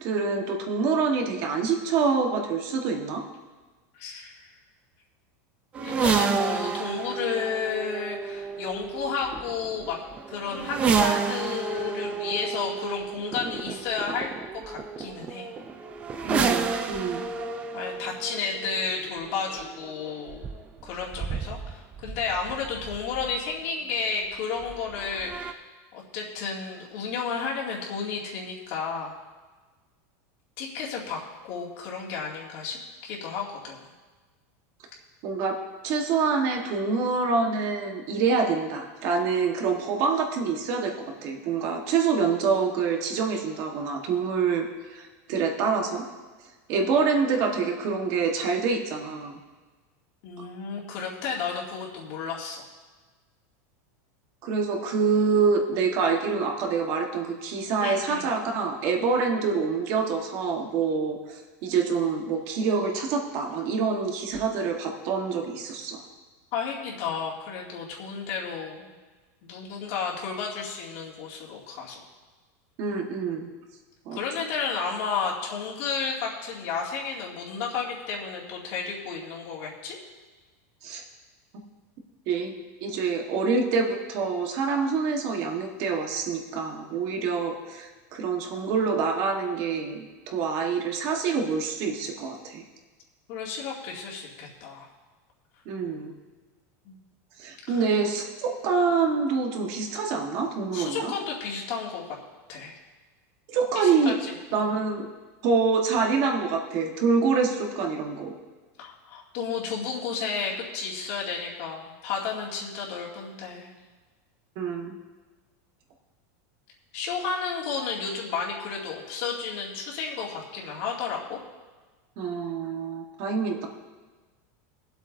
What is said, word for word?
들은 또 동물원이 되게 안식처가 될 수도 있나? 동물을 연구하고 막 그런 학자들을 위해서 그런 공간이 있어야 할 것 같기는 해. 음. 다친 애들 돌봐주고 그런 점에서. 근데 아무래도 동물원이 생긴 게 그런 거를 어쨌든 운영을 하려면 돈이 드니까 티켓을 받고 그런 게 아닌가 싶기도 하거든. 뭔가 최소한의 동물원은 일해야 된다라는 그런 법안 같은 게 있어야 될 것 같아. 뭔가 최소 면적을 지정해 준다거나 동물들에 따라서. 에버랜드가 되게 그런 게 잘 돼 있잖아. 음, 그렇대? 나는 그것도 몰랐어. 그래서 그 내가 알기로는 아까 내가 말했던 그 기사의 사자가 에버랜드로 옮겨져서 뭐 이제 좀 뭐 기력을 찾았다 막 이런 기사들을 봤던 적이 있었어. 다행이다. 그래도 좋은 데로 누군가 돌봐줄 수 있는 곳으로 가서. 응, 응. 그런 애들은 아마 정글 같은 야생에는 못 나가기 때문에 또 데리고 있는 거겠지? 예, 이제 어릴 때부터 사람 손에서 양육되어 왔으니까 오히려 그런 정글로 나가는 게 더 아이를 사지로 몰 수도 있을 것 같아. 그런 시각도 있을 수 있겠다. 음. 근데 수족관도 좀 비슷하지 않나? 동물원이랑? 수족관도 비슷한 것 같아. 수족관이 비슷하지? 나는 더 잔인한 것 같아. 돌고래 수족관 이런 거. 너무 좁은 곳에 끝이 있어야 되니까. 바다는 진짜 넓은데. 음. 쇼하는 거는 요즘 많이 그래도 없어지는 추세인 것 같기는 하더라고. 어, 다행이다.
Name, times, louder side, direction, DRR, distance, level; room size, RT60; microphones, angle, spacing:
voice 1, 0.0-3.2 16.2-17.3 35.2-35.6 35.8-40.9 41.2-46.1 46.7-49.4 54.4-66.0 72.8-73.5 74.0-74.2 80.8-81.0 82.3-82.5 82.8-92.6 95.6-96.1 97.4-101.1 103.5-104.2 104.5-105.1 105.4-108.3 114.6-115.0 122.2-123.7, right 5 dB, 40° right, 2 dB, 1.3 m, -26 dB
voice 2, 3.9-4.4 5.8-10.0 10.3-15.5 17.7-20.5 20.8-29.1 30.6-31.2 31.5-33.9 50.2-52.6 57.8-58.3 66.5-68.9 69.4-72.0 74.1-80.0 93.3-94.9 96.8-97.0 97.7-97.8 100.7-102.2 102.5-102.8 103.7-104.7 108.8-113.7 116.9-121.4, left 5 dB, 45° left, -3 dB, 2.4 m, -32 dB
sound 1, 5.7-23.5 24.6-25.5, right 5 dB, 15° right, 0.4 m, -30 dB
22.5 x 8.0 x 2.7 m, 1.3 s
supercardioid pair, 180°, 9 cm